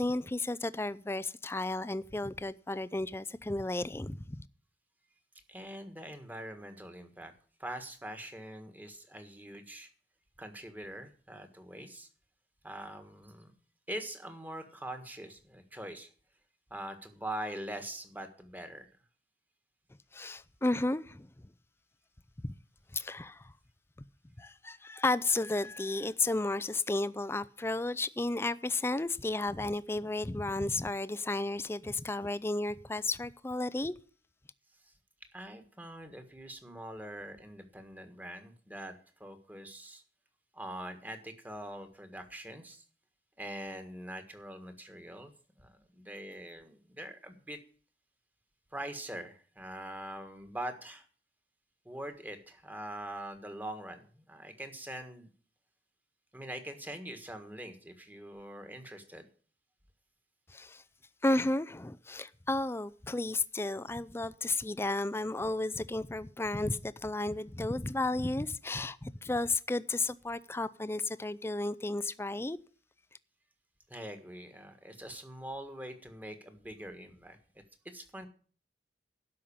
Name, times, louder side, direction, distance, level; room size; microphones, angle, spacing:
voice 1, 0.0-4.5 20.1-21.3 22.4-22.5 22.9-23.4 24.4-33.9 60.5-60.8 61.2-72.6, left 2 dB, 15° left, 0.4 m, -33 dB
voice 2, 5.5-7.3 7.6-9.9 10.4-12.1 12.6-13.5 13.9-16.1 16.7-18.9 34.8-34.9 35.3-38.9 39.2-40.0 40.5-42.8 43.4-45.3 45.6-47.6 48.7-51.1 51.8-55.3 56.3-59.3 73.9-77.4 77.8-78.3, right 1 dB, 10° right, 1.5 m, -43 dB
12.5 x 5.7 x 8.6 m
head